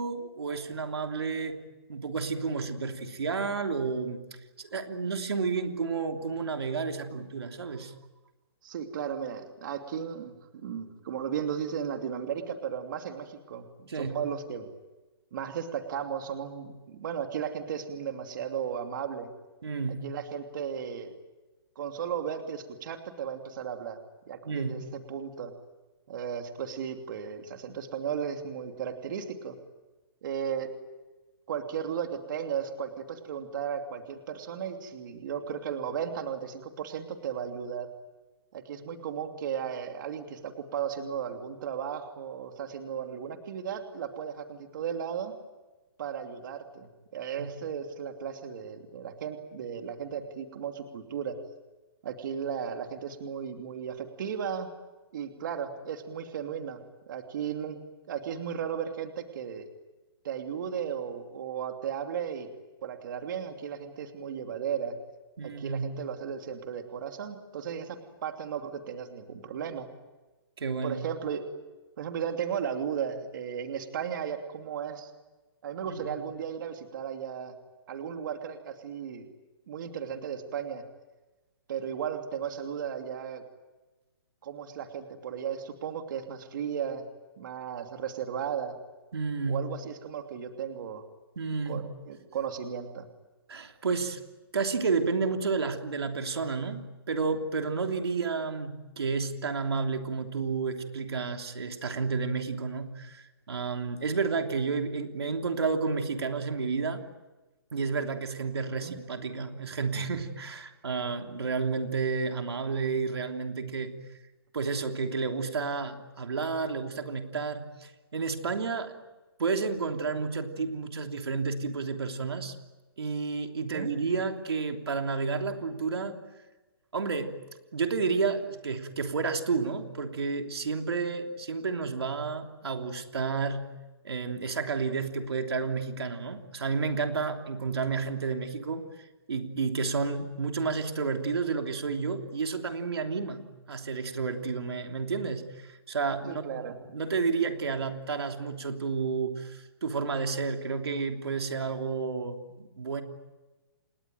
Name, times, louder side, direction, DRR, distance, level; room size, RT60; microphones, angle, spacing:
voice 1, 0.0-1.6 1.9-4.2 4.6-7.9 13.9-14.2 19.6-20.0 24.4-24.8 47.4-47.5 65.4-65.9 70.6-71.0 75.9-76.1 89.1-89.6 91.4-91.9 93.5-94.2 94.5-107.0 107.7-113.9 114.5-119.0 119.4-122.5 123.0-126.2 126.9-127.3 127.7-133.7 134.0-153.0, right 4 dB, 90° right, 4 dB, 3.1 m, -31 dB
voice 2, 8.6-14.7 15.3-19.3 20.0-21.2 21.8-24.0 24.3-25.5 26.1-29.6 30.2-30.7 31.5-37.9 38.5-45.3 46.0-51.4 52.0-54.7 55.1-57.8 58.1-59.7 60.2-62.5 62.8-64.9 65.4-69.9 70.8-71.4 72.0-75.1 75.6-77.5 77.9-79.3 79.7-80.8 81.7-83.4 84.4-87.0 87.4-88.8 89.5-91.0 91.7-93.1 108.7-109.0 123.7-123.9 146.3-146.7, right 8 dB, 55° right, 5 dB, 2.9 m, -35 dB
29.0 x 19.5 x 9.2 m, 1.2 s
hypercardioid pair, 155°, 13 cm